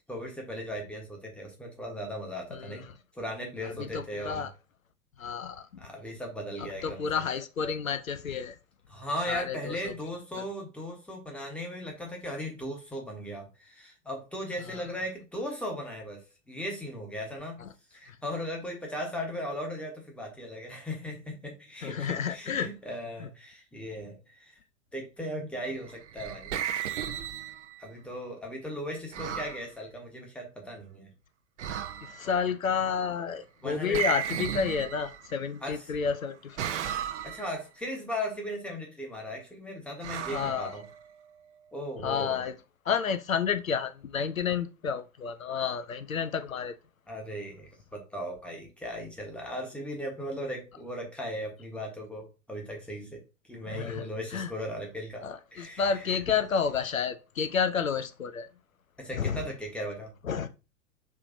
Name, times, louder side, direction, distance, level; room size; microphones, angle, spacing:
voice 1, 0.1-2.8 3.1-4.5 5.8-7.2 8.9-17.6 17.9-24.6 24.9-26.5 27.8-31.1 33.6-34.0 35.6-35.8 37.2-40.8 41.7-42.4 47.1-53.2 53.5-55.3 55.5-56.1 59.0-60.1, equal, 5° left, 1.2 m, -37 dB
voice 2, 3.6-4.5 5.2-5.7 6.6-8.6 9.3-9.9 10.4-10.5 14.7-14.8 17.6-17.7 18.1-18.2 21.8-22.7 23.2-23.3 32.0-36.7 40.3-40.7 42.0-42.5 42.9-46.7 53.7-54.5 55.2-58.5 59.1-59.4 60.2-60.5, left 6 dB, 80° left, 0.6 m, -30 dB
sound 1, 25.9-27.9 29.1-29.6 31.6-32.3 33.9-35.4 36.6-37.6 40.0-41.2, right 9 dB, 60° right, 0.6 m, -34 dB
5.4 x 3.1 x 2.6 m
figure-of-eight pair, 90°, 40 cm